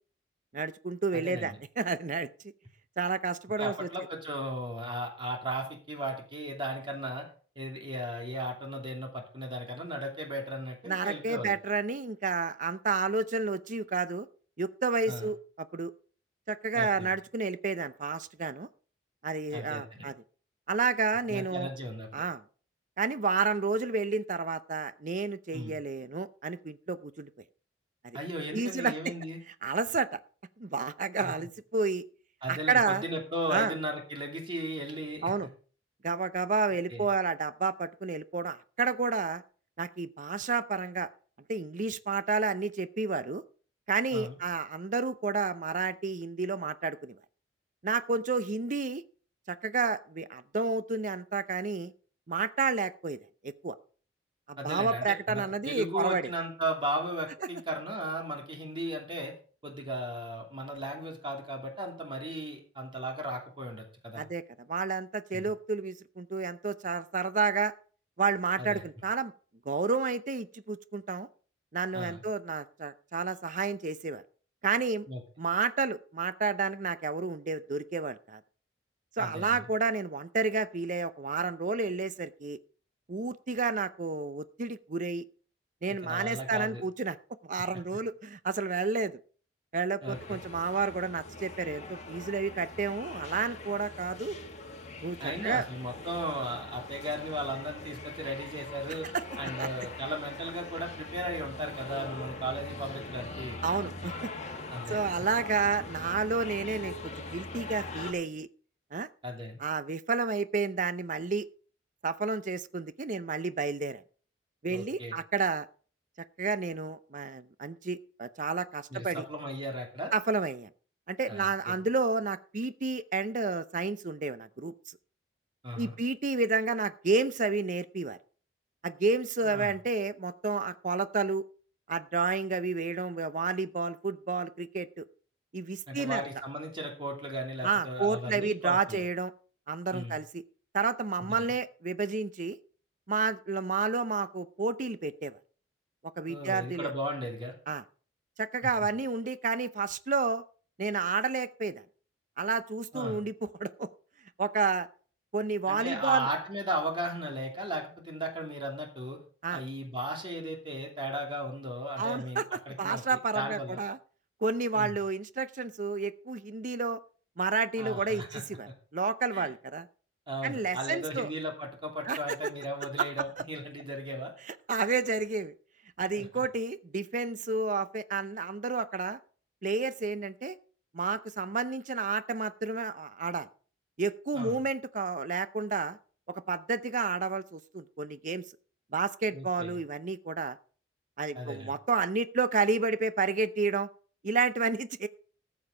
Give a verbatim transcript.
నడుచుకుంటూ అదేనండి. వెళ్ళేదాన్ని. అది నడిచి చాలా అంటే అప్పట్లో కష్టపడాల్సొచ్చేది. కొంచెం ఆహ్, ఆ ట్రాఫిక్‌కి వాటికి దానికన్నా ఏది ఆహ్, ఏ ఆటోనో దేన్నో పట్టుకునే దానికన్నా నడకే బెటర్ అన్నట్టు ఇంకా నరకే ఎళ్ళిపోయేవాళ్ళు. బెటరని ఇంకా అంత ఆలోచనలొచ్చేవి కాదు. యుక్త ఆ! వయసు అప్పుడు. చక్కగా ఓకే. నడుచుకుని ఎళ్ళిపోయేదాన్ని ఫాస్ట్‌గాను. అది అదే ఆహ్, అదేనండి. అది. అలాగా మంచి నేను ఎనర్జీ ఉందప్పుడు. ఆ! కానీ వారం రోజులు వెళ్ళిన తర్వాత నేను హ్మ్. చెయ్యలేను అని ఇంట్లో కూర్చుండిపోయాను. అది. అయ్యో! ఎందుకండి ఫీజుల ఏమైంది? అలసట. బాగా అలసిపోయి అక్కడ అదేలెండి. పొద్దున్నెప్పుడో ఆ! 5:30కి లెగిసి ఎళ్లి అవును. గబగబా ఓకే. వెళ్ళిపోవాలి. ఆ డబ్బా పట్టుకుని వెళ్ళిపోవడం. అక్కడ కూడా నాకు ఈ భాషా పరంగా అంటే ఇంగ్లీష్ పాఠాలు అన్నీ చెప్పేవారు. కానీ ఆ! ఆహ్, అందరూ కూడా మరాఠీ, హిందీలో మాట్లాడుకునేవారు. నాకు కొంచెం హిందీ చక్కగా వి అర్థమవుతుంది అంతా కానీ మాట్లాడలేకపోయేదాన్ని ఎక్కువ. ఆ భావ అదేలెండి. అంటే ప్రకటన మనకి అన్నది తెలుగు కొరవడేది. వచ్చినంత భావ వ్యక్తీకరణ మనకి హిందీ అంటే కొద్దిగా మన లాంగ్వేజ్ కాదు కాబట్టి అంత మరీ అంతలాగా రాకపోయుండొచ్చు కదా! అదే కదా! వాళ్ళంతా హ్మ్. చేలోక్తులు విసురుకుంటూ ఎంతో చ సరదాగా వాళ్ళు అదే. మాట్లాడుకుని చాలా గౌరవం అయితే ఇచ్చి పుచ్చుకుంటాం. నన్ను ఆ! ఎంతో నా చ చాలా సహాయం చేసేవారు. కానీ ఓకే. మాటలు మాట్లాడడానికి నాకెవరు ఉండే దొరికేవాళ్ళు కాదు. సో, అలా అదేనండి. కూడా నేను ఒంటరిగా ఫీలయ్యి ఒక వారం రోజులు ఎళ్ళేసరికి పూర్తిగా నాకు ఒత్తిడికి గురై నేను ఇంక నా వల్ల మానేస్తానని కాదు. కూర్చున్నాను. వారం రోజులు అసలు వెళ్ళలేదు. వెళ్ళకపోతే ఓకే. కొంచెం మావారు కూడా నచ్చ చెప్పారు. ఎంతో ఫీజులవి కట్టాము. అలా అని కూడా కాదు. నువ్వు అయినా చక్కగా అసలు మొత్తం అత్తయ్య గారిని వాళ్ళందరిని తీసుకొచ్చి రెడీ చేశారు. అండ్ చాలా మెంటల్‌గా కూడా ప్రిపేర్ అయ్యి ఉంటారు కదా! మిమ్మల్ని కాలేజీకి పంపించడానికి. అవును. సో, అదే. అలాగా నాలో నేనే నేను కొంచెం గిల్టీగా ఫీలయ్యి ఆ! అదే. ఆ విఫలమైపోయిన దాన్ని మళ్ళీ సఫలం చేసుకుందుకి నేను మళ్ళీ బయలుదేరాను. వెళ్ళి ఓకే. అక్కడ చక్కగా నేను మ మంచి చాలా మీరు కష్టపడి సఫలమయ్యారా అక్కడ? సఫలమయ్యాను. అంటే ఆ! నా ఓకే. అందులో నాకు పీటీ అండ్ సైన్స్ ఉండేవి నాకు గ్రూప్స్. ఈ ఆహా! పీటీ విధంగా నాకు గేమ్స్ అవి నేర్పేవారు. ఆ గేమ్స్ అవి ఆ! అంటే మొత్తం ఆ కొలతలు, ఆ డ్రాయింగ్ అవి వేయడం, వాలీబాల్, ఫుట్‌బాల్, క్రికెట్ ఈ అంటే విస్తీర్ణ వాటికి సంబంధించిన కోట్లు గాని ఆ! లేకపోతే అవన్నీ కోర్ట్‌లవి డ్రా కొలతలు. చేయడం అందరం హ్మ్. కలిసి. తర్వాత అదేనండి. మమ్మల్నే విభజించి మా మాలో మాకు పోటీలు పెట్టేవారు. ఒక ఓహ్! ఇది విద్యార్థులు కూడా బాగుండేదిగా. ఆ! చక్కగా అవన్నీ ఉండి కానీ ఫస్ట్‌లో నేను ఆడలేకపోయేదాన్ని. అలా చూస్తూ ఆ! ఉండిపోవడం. ఒక కొన్ని అంటే ఆ వాలీబాల్ ఆట మీద అవగాహన లేక, లేకపోతే ఇందాక మీరన్నట్టు ఆ! ఆహ్, ఈ భాష ఏదైతే తేడాగా ఉందో అంటే ఐ అవును. మీన్ అక్కడికి భాషా మనకి పరంగా దానివల్ల కూడా కొన్ని హ్మ్. వాళ్ళు ఇన్‌స్ట్రక్షన్స్ ఎక్కువ హిందీలో, మరాఠీలో కూడా ఆ! ఇచ్చేసేవారు. లోకల్ వాళ్ళు కదా! కానీ అవును. ఆళ్ళేదో లెసన్స్ హిందీలో పట్టుకో, పట్టుకో అంటే మీరేమో వదిలేయడం ఇలాంటివి జరిగేవా? అవే జరిగేవి. అది ఇంకోటి డిఫెన్సు అఫె అన్ అందరూ అక్కడ ప్లేయర్స్ ఏంటంటే, మాకు సంబంధించిన ఆట మాత్రమే ఆ ఆడాలి. ఎక్కువ ఆ! మూవ్‌మెంట్ క లేకుండా ఒక పద్ధతిగా ఆడవలసొస్తుంది కొన్ని గేమ్స్. Basket okay. బాలు ఇవన్నీ కూడా అది బొ అదేలెండి. మొత్తం అన్నిట్లో కలిబడిపోయి పరిగెట్టేయడం ఇలాంటివన్నీ చే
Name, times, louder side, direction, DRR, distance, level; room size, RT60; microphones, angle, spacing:
voice 1, 0.5-2.3 3.0-3.9 10.9-14.3 14.6-15.9 16.5-18.7 19.2-20.1 20.7-21.7 22.1-22.4 23.0-27.3 28.0-28.2 28.5-29.1 29.6-30.2 30.6-32.1 32.5-33.0 33.5-33.7 35.2-35.5 36.0-39.4 39.8-41.1 41.5-43.4 43.9-47.1 47.8-49.0 49.5-51.9 52.3-53.2 53.4-53.7 54.5-56.3 64.1-64.4 64.7-67.7 68.2-69.3 69.7-71.3 71.7-74.2 74.6-75.1 75.4-78.4 79.2-82.6 83.1-85.2 85.8-87.2 87.4-89.2 89.7-94.4 95.0-95.6 99.1-99.2 99.6-99.7 103.6-104.1 104.9-108.5 108.9-109.1 109.6-111.5 112.0-114.0 114.6-115.7 116.4-119.2 120.1-120.7 121.1-124.7 125.8-128.2 128.8-131.4 131.9-135.0 135.5-136.2 137.6-139.3 139.7-140.4 140.7-142.6 143.1-145.4 146.2-146.9 147.7-147.8 148.4-150.4 150.8-151.8 152.4-153.3 153.6-153.9 154.4-154.9 155.3-156.3 159.4-159.6 162.0-162.5 162.8-164.0 164.4-167.0 167.4-169.9 170.4-171.3 172.1-172.2 173.0-173.1 174.5-175.5 176.0-179.2 179.6-180.5 180.9-183.5 184.0-186.0 186.3-188.4 188.9-190.6 191.2-193.9 194.2-195.1, right 4 dB, 45° right, 15 dB, 0.7 m, -30 dB
voice 2, 1.1-1.6 3.6-7.3 7.6-11.6 15.1-15.3 16.7-17.1 19.5-20.1 21.3-22.2 25.5-25.7 28.1-29.4 31.2-31.5 32.4-35.3 36.9-37.0 44.1-44.4 54.6-59.3 59.6-64.2 65.3-65.5 68.6-68.8 71.9-72.2 75.1-75.2 79.2-79.6 85.9-86.8 90.0-90.4 95.2-99.1 99.4-103.6 104.7-105.0 109.2-109.6 114.7-115.2 118.9-120.1 121.3-121.8 125.6-125.9 129.4-129.7 135.9-139.0 139.9-140.2 141.3-141.5 146.3-147.5 152.9-153.2 155.7-159.2 159.5-163.8 164.7-165.0 167.8-168.4 169.3-169.5 170.3-174.3 176.2-176.4 184.3-184.6 189.3-189.8 191.3-191.7, equal, 30° right, 2 dB, 2.8 m, -36 dB
sound 1, 90.1-108.1, left 3 dB, 40° left, 1.6 m, -42 dB
14.0 x 7.2 x 5.0 m, 0.41 s
head